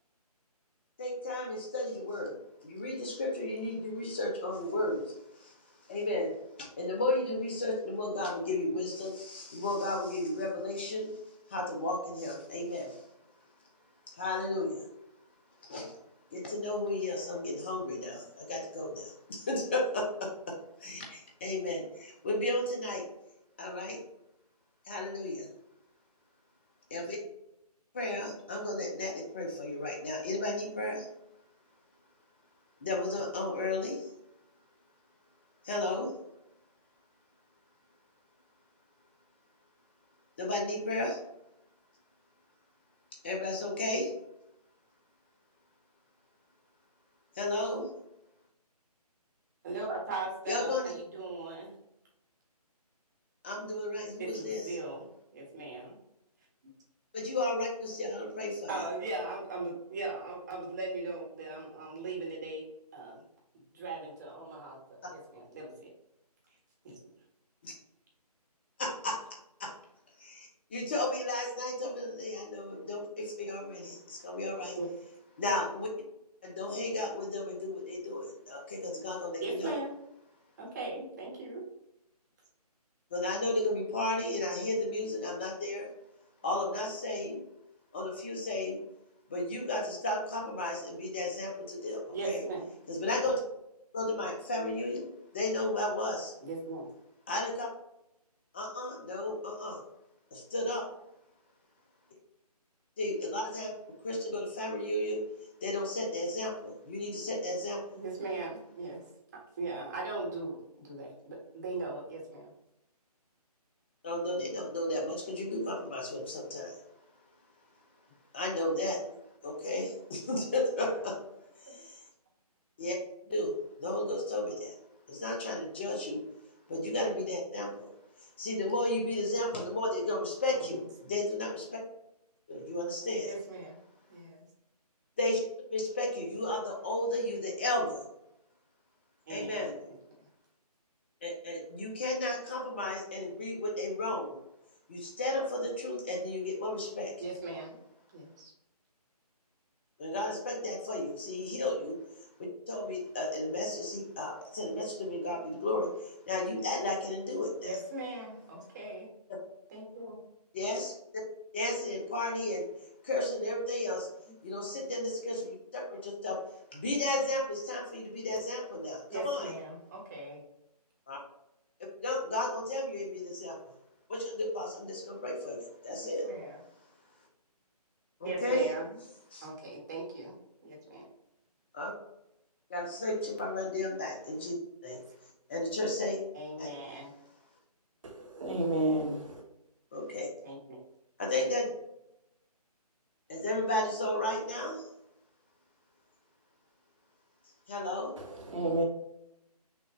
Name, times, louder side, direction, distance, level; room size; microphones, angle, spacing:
voice 1, 1.0-5.1 5.4-5.5 5.9-6.3 6.6-11.1 11.5-13.0 14.1-14.8 15.6-15.9 16.3-20.5 20.8-23.0 23.6-24.0 24.9-25.5 26.9-27.2 27.9-31.1 32.8-34.1 35.6-36.1 40.4-41.2 43.2-44.1 47.3-47.9 50.5-50.9 53.4-54.6 57.1-58.8 67.6-67.7 68.8-69.2 69.6-69.7 70.2-74.8 75.4-75.9 76.4-79.7 83.1-85.9 86.4-87.4 87.9-88.8 89.3-92.4 92.9-93.4 93.9-95.0 95.3-96.3 97.3-97.7 98.5-99.8 100.3-100.8 103.0-103.7 104.0-105.2 105.6-108.0 114.0-116.8 118.3-119.0 119.4-121.2 121.6-122.0 122.8-123.0 123.3-123.5 123.8-124.8 125.1-126.2 126.7-127.9 128.4-131.8 132.5-133.3 135.2-135.4 135.7-138.0 139.3-139.7 141.2-144.4 144.9-147.1 150.0-152.0 152.7-157.8 160.5-160.9 161.5-162.7 163.0-164.1 164.4-166.4 166.7-169.5 171.1-171.2 172.0-173.6 174.1-175.6 175.8-176.2 178.2-178.6 179.3-179.5 181.7-181.9 182.7-184.5 184.8-185.0 185.5-186.2 186.6-186.7 189.9-190.3 191.2-191.7 193.3-194.9 197.7-198.1, left 2 dB, 15° left, 0.6 m, -33 dB
voice 2, 49.6-51.7 54.2-55.0 55.3-55.9 56.6-56.7 58.7-63.2 63.7-65.9 66.8-67.0 74.8-74.9 79.4-79.9 80.6-81.6 92.1-92.6 96.4-96.9 107.9-109.0 109.6-112.5 120.9-121.0 121.7-121.9 130.5-130.6 133.2-133.8 134.1-134.4 139.3-140.3 147.2-147.8 148.1-148.5 157.6-159.1 159.7-160.2 164.3-164.4 169.1-170.4 176.0-176.6 178.2-178.9 179.4-180.3 180.6-181.1 186.3-187.1 190.4-190.8, right 2 dB, 25° right, 1.4 m, -39 dB
voice 3, 188.0-189.4 198.2-198.8, right 1 dB, 50° right, 1.5 m, -31 dB
6.1 x 2.6 x 3.0 m
figure-of-eight pair, 155°, 20 cm